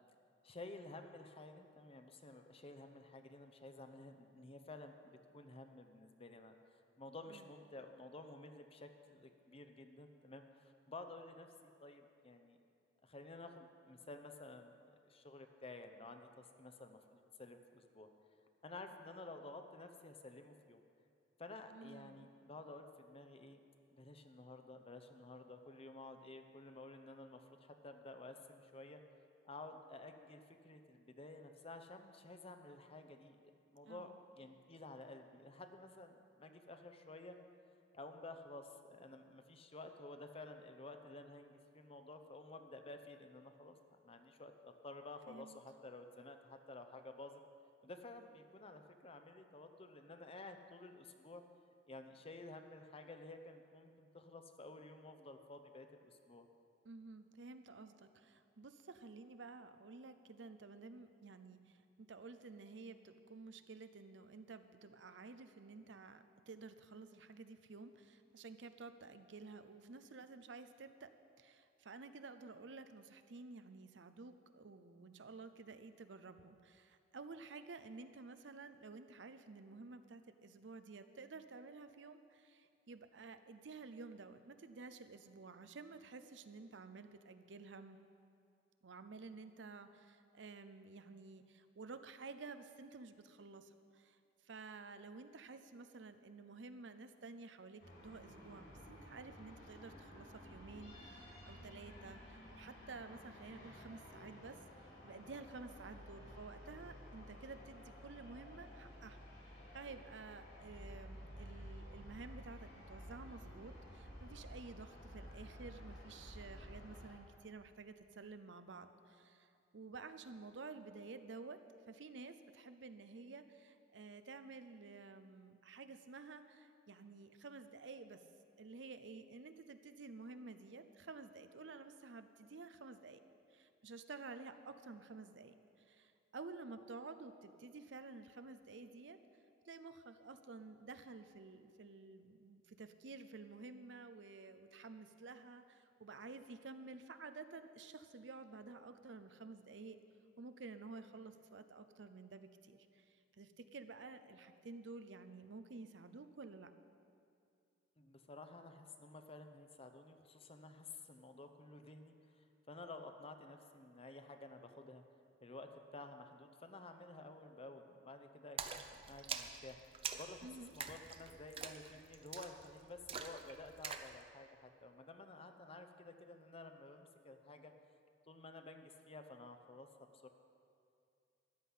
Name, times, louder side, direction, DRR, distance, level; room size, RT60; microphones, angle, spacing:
voice 1, 0.4-12.6 13.0-14.8 15.1-18.1 18.6-20.8 21.4-23.6 23.9-29.0 29.4-33.4 33.7-37.4 37.9-43.8 44.0-47.4 47.8-51.4 51.9-56.5 158.0-165.0 165.4-169.8 170.1-177.7 178.3-180.3, left 2 dB, 30° left, 7 dB, 0.7 m, -53 dB
voice 2, 21.7-22.3 33.9-34.2 45.3-45.6 56.8-71.1 71.4-88.0 88.8-94.2 94.4-109.2 109.7-121.6 121.9-128.2 128.6-133.2 133.5-139.2 139.7-150.0 150.4-156.7 170.4-170.7, right 4 dB, 85° right, 10 dB, 0.7 m, -52 dB
sound 1, 97.8-117.1, equal, 60° left, 3.7 m, -54 dB
Splash splatter, 168.6-174.1, right 6 dB, 30° right, 0.6 m, -46 dB
14.0 x 10.0 x 5.6 m, 2.4 s
head